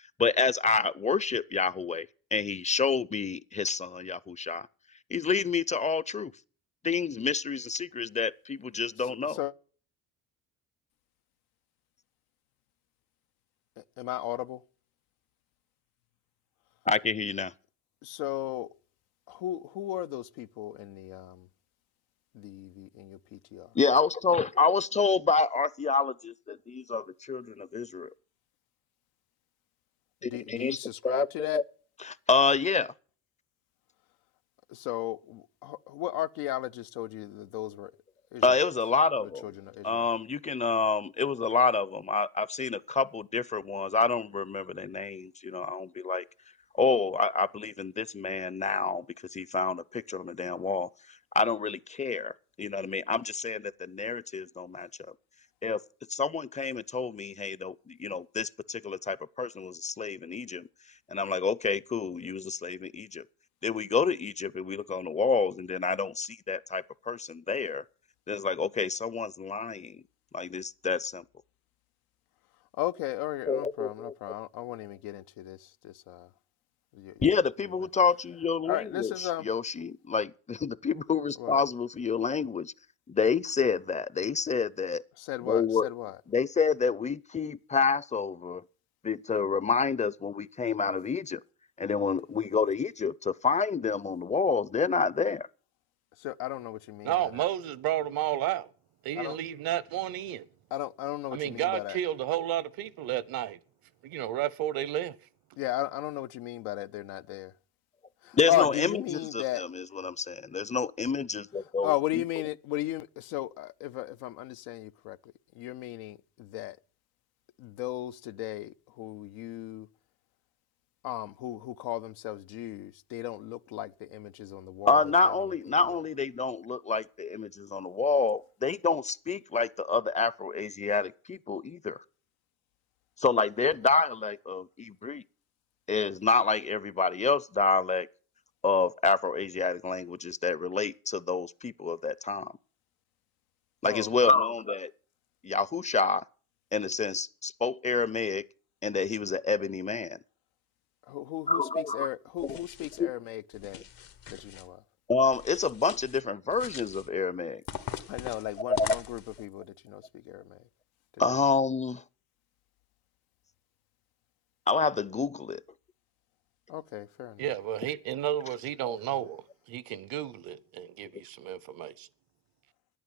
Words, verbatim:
But as I worship Yahweh and he showed me his son, Yahusha, he's leading me to all truth, things, mysteries, and secrets that people just don't know. So, am I audible? I can hear you now. So who who are those people in the um the, the in your P T R? Yeah, I was told I was told by archaeologists that these are the children of Israel. Do, do you subscribe to that? Uh, yeah. So, what archaeologists told you that those were? Uh, it was a lot of children of Israel. Um, you can. Um, it was a lot of them. I, I've seen a couple different ones. I don't remember their names. You know, I don't be like, oh, I, I believe in this man now because he found a picture on the damn wall. I don't really care. You know what I mean? I'm just saying that the narratives don't match up. If, if someone came and told me, hey, the, you know, this particular type of person was a slave in Egypt, and I'm like, okay, cool, you was a slave in Egypt. Then we go to Egypt and we look on the walls, and then I don't see that type of person there. Then it's like, okay, someone's lying. Like this, that simple. Okay, all right, no problem, no problem. I won't even get into this. This, uh, your, yeah, your, the people who taught you your language, right, this is, um, Yoshi, like the people who are responsible what? for your language. They said that. They said that. Said what? Were, said what? They said that we keep Passover to remind us when we came out of Egypt. And then when we go to Egypt to find them on the walls, they're not there. So I don't know what you mean. No, Moses brought them all out. He didn't leave not one in. I don't I don't know what I mean, you mean God by killed that. a whole lot of people that night, you know, right before they left. Yeah, I, I don't know what you mean by that. They're not there. There's oh, no images of that, them, is what I'm saying. There's no images of those. Oh, what do you mean? What do you? So, uh, if I, if I'm understanding you correctly, you're meaning that those today who you, um, who who call themselves Jews, they don't look like the images on the wall. Uh, not only not only they don't look like the images on the wall, they don't speak like the other Afro-Asiatic people either. So, like their dialect of Hebrew is not like everybody else's dialect of Afro-Asiatic languages that relate to those people of that time. Like oh, it's well known that Yahusha, in a sense, spoke Aramaic and that he was an ebony man. Who who, who speaks Ara- who who speaks Aramaic today that you know of? Um, it's a bunch of different versions of Aramaic. I know, like one one group of people that you know speak Aramaic today. Um, I would have to Google it. Okay, fair enough. Yeah, but he, in other words, he don't know them. He can Google it and give you some information.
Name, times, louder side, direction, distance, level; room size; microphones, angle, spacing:
voice 1, 0.2-4.7 5.1-6.3 6.8-9.4 16.9-17.5 23.8-28.1 30.2-30.8 31.0-31.6 32.0-32.9 38.4-39.4 39.8-46.2 46.8-49.1 49.3-50.9 51.3-54.9 55.6-55.8 56.1-60.7 61.1-63.2 63.6-67.8 68.3-70.0 70.3-71.2 73.5-74.1 77.2-82.7 83.1-85.0 85.4-85.9 86.3-88.6 89.0-91.4 91.8-95.5 108.3-111.9 124.9-132.0 133.2-135.2 135.9-138.1 138.6-142.5 143.8-144.9 145.4-146.2 146.7-148.5 148.8-150.2 151.5-152.1 152.5-152.6 153.0-153.1 155.1-157.6 158.7-158.9 161.2-162.0 164.7-165.6 168.9-169.0, left 5 dB, 20° left, 0.5 m, -28 dB
voice 2, 9.0-9.5 13.8-14.6 18.0-18.7 19.3-21.5 22.3-23.7 30.2-31.6 34.7-37.9 38.3-38.7 39.4-40.1 72.7-76.3 76.9-77.3 78.7-79.5 81.4-81.6 85.2-86.2 96.2-97.5 99.2-99.4 100.7-102.0 105.6-107.5 108.2-109.6 111.8-116.8 117.6-119.9 121.0-125.3 125.9-126.0 143.8-144.3 151.1-153.8 154.3-154.8 158.1-160.6 161.3-161.4 166.7-167.5, left 14 dB, 90° left, 0.6 m, -35 dB
voice 3, 97.0-98.7 99.0-100.5 101.3-103.6 104.0-105.2 167.4-169.4 169.7-172.1, right 12 dB, 75° right, 0.9 m, -32 dB
sound 1, 152.4-153.0 153.5-154.7 155.3-156.2 156.5-157.1 157.7-159.4, left 10 dB, 70° left, 1.3 m, -41 dB
10.5 x 8.8 x 9.3 m
supercardioid pair, 70°, 36 cm